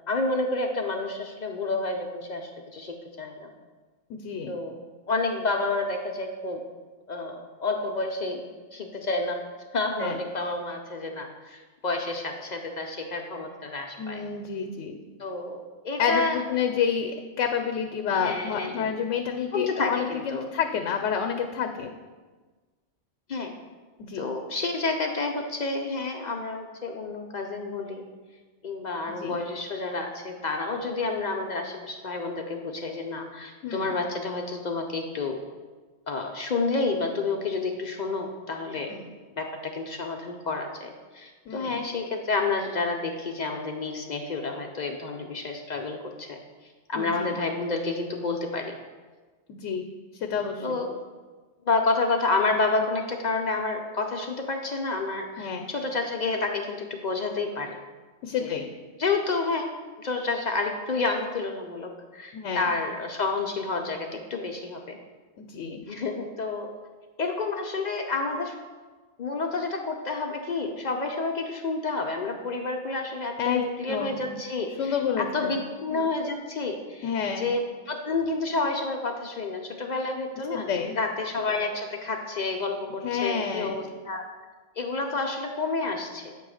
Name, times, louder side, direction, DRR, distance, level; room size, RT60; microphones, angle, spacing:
voice 1, 0.1-3.5 4.5-4.8 5.1-6.6 7.1-8.4 8.7-9.5 9.7-14.2 15.2-16.4 18.1-18.9 19.5-20.5 23.3-23.5 24.1-28.1 28.6-35.4 36.1-38.9 39.4-48.7 50.6-51.0 51.7-57.8 58.4-58.5 59.0-59.7 60.0-65.0 65.8-66.7 67.2-68.6 69.2-77.1 77.4-84.2 84.8-86.3, left 3 dB, 55° left, 3 dB, 0.5 m, -29 dB
voice 2, 4.1-4.6 9.9-10.2 14.0-15.0 16.0-21.9 24.0-24.3 29.1-29.4 33.6-34.0 38.9-39.1 41.5-41.8 46.9-47.4 49.5-49.9 50.1-50.8 55.4-55.7 58.2-58.7 62.3-62.7 65.4-65.8 73.4-74.4 74.8-75.6 77.0-77.6 80.5-81.0 83.0-83.8, left 7 dB, 80° left, 5 dB, 0.9 m, -29 dB
8.4 x 3.0 x 6.2 m, 1.3 s
omnidirectional pair, 1.2 m